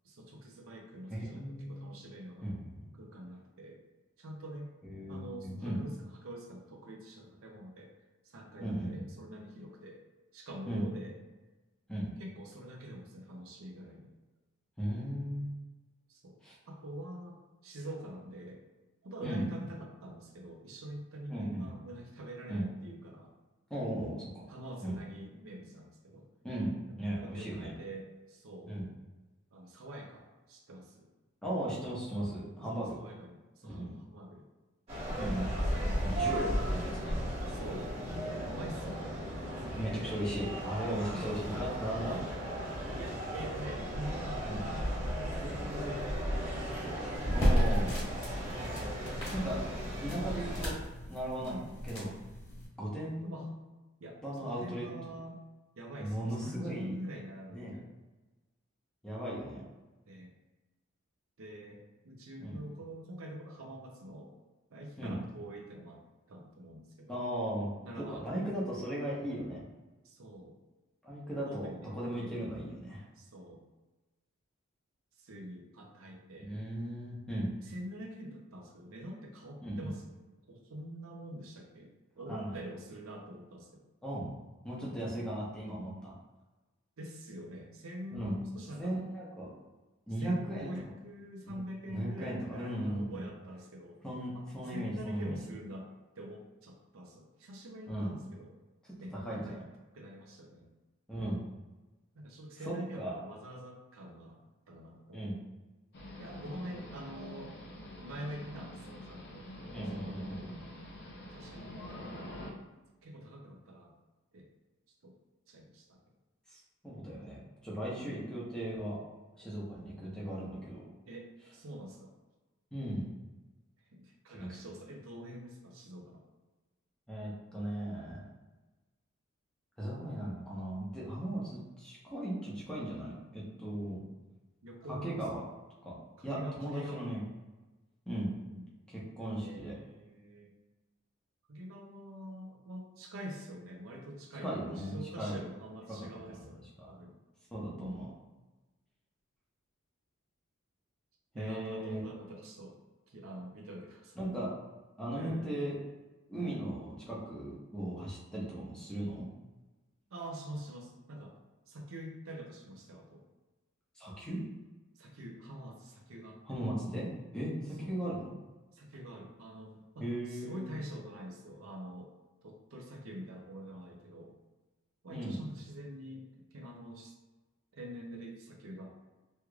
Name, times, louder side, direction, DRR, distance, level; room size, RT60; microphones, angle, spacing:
voice 1, 0.0-2.5 3.0-3.8 4.2-4.7 5.1-7.9 8.2-10.0 10.3-11.2 12.2-14.1 16.1-16.4 16.7-18.6 19.0-23.3 24.5-26.3 26.9-28.7 29.5-31.1 32.6-34.4 35.5-36.5 37.5-37.9 38.4-39.2 39.6-40.1 40.8-41.3 43.0-45.8 46.3-47.1 47.5-48.4 51.4-51.7 53.2-53.5 54.0-55.4 55.8-57.9 60.1-60.4 61.4-64.4 64.7-66.0 66.3-67.2 67.8-68.5 70.0-70.5 71.5-72.6 73.2-73.6 75.2-76.5 77.6-80.0 80.5-83.9 87.0-89.0 90.2-94.0 94.3-95.9 96.2-98.5 99.0-99.6 99.9-100.7 102.1-104.4 104.7-105.3 106.2-107.5 108.0-110.5 111.3-112.2 113.0-113.9 114.3-114.5 115.0-115.2 115.5-116.0 118.0-118.3 121.1-122.1 123.9-126.2 134.6-135.4 136.2-137.1 138.4-138.7 139.4-140.5 141.5-147.1 147.8-148.1 151.3-152.8 153.1-154.2 155.1-155.6 156.3-156.6 160.1-161.4 161.7-163.2 165.0-166.6 167.8-168.0 168.7-172.1 172.4-174.3 175.0-176.3 176.5-177.2 177.7-179.0, right 1 dB, 80° right, 1 dB, 0.6 m, -46 dB
voice 2, 1.1-1.9 2.4-2.9 4.9-5.8 8.6-9.0 10.7-10.8 11.9-12.1 14.8-15.5 16.4-16.5 19.2-19.4 21.3-21.7 22.5-22.6 23.7-24.5 24.8-25.0 26.4-27.7 28.7-28.8 31.4-33.0 33.6-33.9 35.2-35.6 36.0-37.2 39.8-42.2 44.4-44.6 45.4-45.9 47.3-47.9 49.3-49.6 50.0-50.7 51.1-51.6 51.8-52.1 52.8-53.5 54.2-54.9 56.0-56.9 57.5-57.7 59.0-59.6 62.4-62.6 65.0-65.2 67.1-67.7 68.0-69.6 71.0-71.7 71.9-73.0 76.4-77.5 79.6-79.9 82.3-82.6 84.0-84.3 84.6-86.1 88.1-88.4 88.8-89.5 90.1-90.7 91.4-91.6 91.9-93.3 94.0-95.4 97.9-98.1 99.1-99.6 101.1-101.4 102.7-103.2 105.1-105.3 109.7-110.4 116.5-117.4 117.6-119.0 119.4-120.9 122.7-123.1 124.3-124.6 127.1-128.3 129.8-134.0 134.9-135.4 135.8-135.9 136.2-137.2 138.1-138.3 139.2-139.7 144.4-145.4 145.9-146.1 146.8-146.9 147.5-148.1 151.3-152.0 154.2-154.5 155.0-155.7 156.3-159.3 164.0-164.4 166.5-168.3 170.0-170.7 175.1-175.4, right 1 dB, 5° left, -7 dB, 0.9 m, -37 dB
sound 1, 34.9-50.7, equal, 30° right, 1.1 m, -36 dB
sound 2, 47.2-52.7, equal, 30° left, 1.4 m, -33 dB
sound 3, 105.9-112.5, left 1 dB, 55° left, 0.6 m, -46 dB
3.2 x 3.1 x 2.4 m, 1.1 s
head